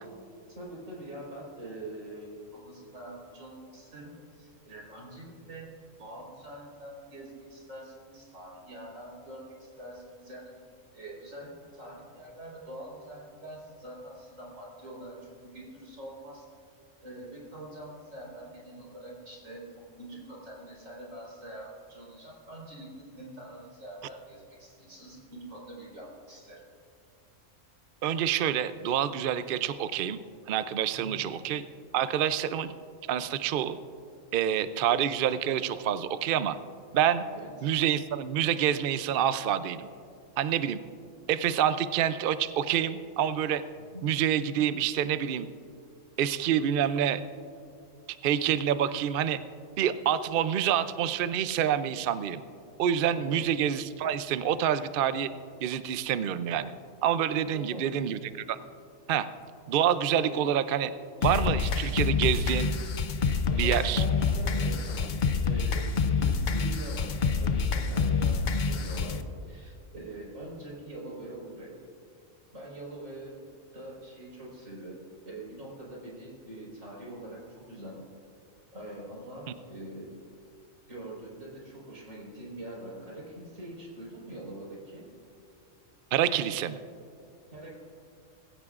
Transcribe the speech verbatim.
Tabii tabii ya ben e, bu konuda yardımcı olmak isterim. E, öncelikle doğal güzellikler mi gezmek istersiniz, tarihi yerler mi görmek istersiniz? Yani e, özellikle tarihi yerler ve doğal güzellikler zaten sizden maddi olarak çok bir götürüsü olmaz. E, ve kalacağınız yerler genel olarak işte bu butik otel vesaire ben size yardımcı olacağım. Öncelikle ne tarz yerler gezmek istiyorsanız bu konuda bilgi almak isterim. Önce şöyle, doğal güzelliklere çok okeyim. Hani arkadaşlarım da çok okey. Arkadaşlarımın aslında çoğu e, tarihi güzelliklere de çok fazla okey ama ben Evet. müze insanı, müze gezme insanı asla değilim. Hani ne bileyim, Efes Antik Kenti o- okeyim ama böyle müzeye gideyim işte ne bileyim eski bilmem ne heykeline bakayım. Hani bir atmo, müze atmosferini hiç seven bir insan değilim. O yüzden müze gezisi falan istemiyorum. O tarz bir tarihi gezinti istemiyorum yani. Ama böyle dediğim gibi, dediğim gibi tekrardan. Ha, doğal güzellik olarak hani var mı hiç Türkiye'de gezdiğin bir yer? Ee, Türkiye'de aslında birkaç tane yerler var. Ee, önce bir Yalova'ya uğrayın. Ben Yalova'da şeyi çok seviyorum. Ee, bir noktada beni e, tarihi olarak çok üzen e, Hı. ama e, gördüğümde de çok hoşuma gittiğim bir yer var. Kara Kilise'yi hiç duydun mu Yalova'daki? Kara Kilise mi? Kara,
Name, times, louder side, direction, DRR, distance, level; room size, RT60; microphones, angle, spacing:
voice 1, 0.5-5.7 6.0-10.5 10.9-16.5 17.0-26.6 30.9-31.2 37.3-37.7 43.9-44.1 53.1-53.4 57.5-58.1 60.2-60.5 63.5-71.7 72.5-73.3 73.7-78.0 78.7-80.1 80.9-85.0 87.5-87.7, right 1 dB, 80° right, -4 dB, 4.8 m, -44 dB
voice 2, 28.0-30.2 30.5-31.6 31.9-32.7 33.1-33.8 34.3-36.6 36.9-37.3 37.6-39.9 40.4-40.8 41.3-43.6 44.0-45.5 46.2-47.2 48.2-49.4 49.8-52.4 52.8-55.3 55.6-56.7 57.0-58.2 58.5-58.6 59.1-59.3 59.7-60.9 61.2-62.7 63.5-64.0 86.1-86.8, right 9 dB, 60° right, 12 dB, 0.6 m, -27 dB
sound 1, 61.2-69.2, left 5 dB, 50° left, 0.6 m, -27 dB
21.5 x 16.0 x 2.4 m, 2.4 s
omnidirectional pair, 1.3 m